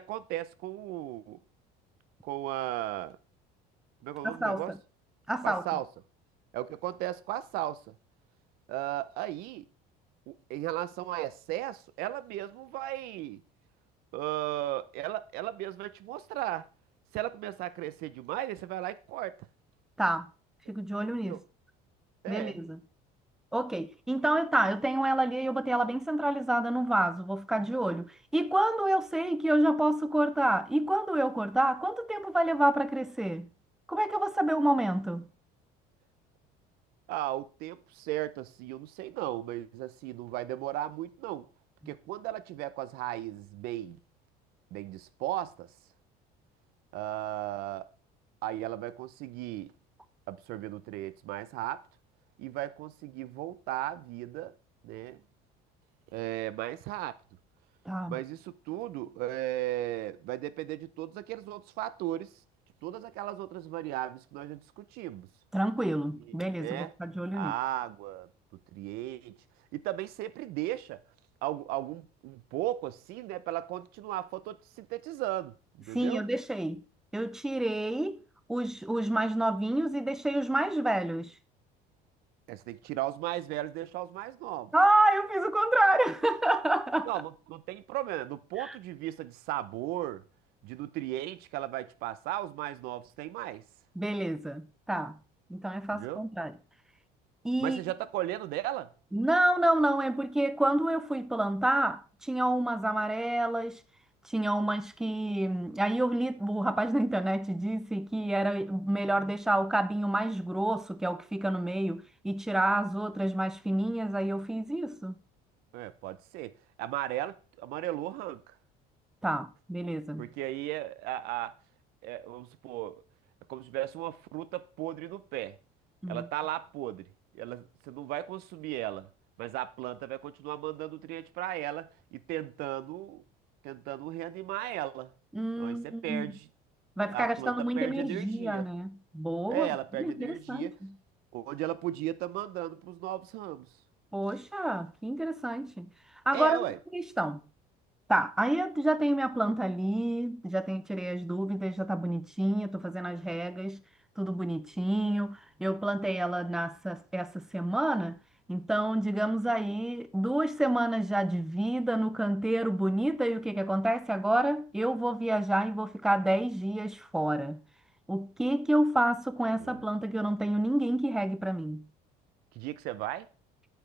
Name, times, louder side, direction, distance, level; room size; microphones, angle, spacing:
voice 1, 0.0-1.4 2.2-3.2 4.0-4.7 5.4-5.9 6.5-7.9 8.7-9.6 10.3-13.4 14.1-16.6 17.1-19.4 21.2-21.4 22.2-22.6 37.1-41.5 41.9-44.0 44.7-45.7 46.9-47.9 48.4-49.7 50.3-51.8 52.4-54.5 54.8-55.2 56.1-57.2 58.1-62.3 62.8-65.3 66.3-66.9 67.3-68.3 68.7-69.4 69.7-71.0 71.4-76.2 82.5-84.7 87.1-90.2 90.6-93.6 95.9-96.2 97.6-98.9 115.7-116.5 116.8-118.5 120.2-121.5 122.0-123.0 123.5-125.6 126.1-127.1 127.3-129.1 129.4-133.2 133.6-135.1 135.6-136.5 137.0-138.7 139.5-140.7 141.3-143.7 146.3-146.8 169.6-169.8 172.6-173.3, right 15 dB, 60° right, 0.6 m, -36 dB
voice 2, 4.2-4.8 5.3-5.6 20.0-20.3 20.7-21.4 22.3-22.8 23.5-33.5 33.9-35.2 57.9-58.2 65.5-67.5 75.9-76.8 77.1-78.2 78.5-81.3 84.7-87.1 88.6-88.8 94.0-95.2 95.5-96.5 97.4-97.8 99.1-103.8 104.3-115.1 119.2-120.3 126.0-126.2 135.3-136.3 137.0-139.7 140.0-140.9 144.1-145.9 146.3-146.6 146.9-147.4 148.1-153.8 154.2-158.1 158.5-167.6 168.1-171.8, right 1 dB, 5° right, 0.4 m, -29 dB
9.0 x 8.9 x 3.3 m
cardioid pair, 170°, 18 cm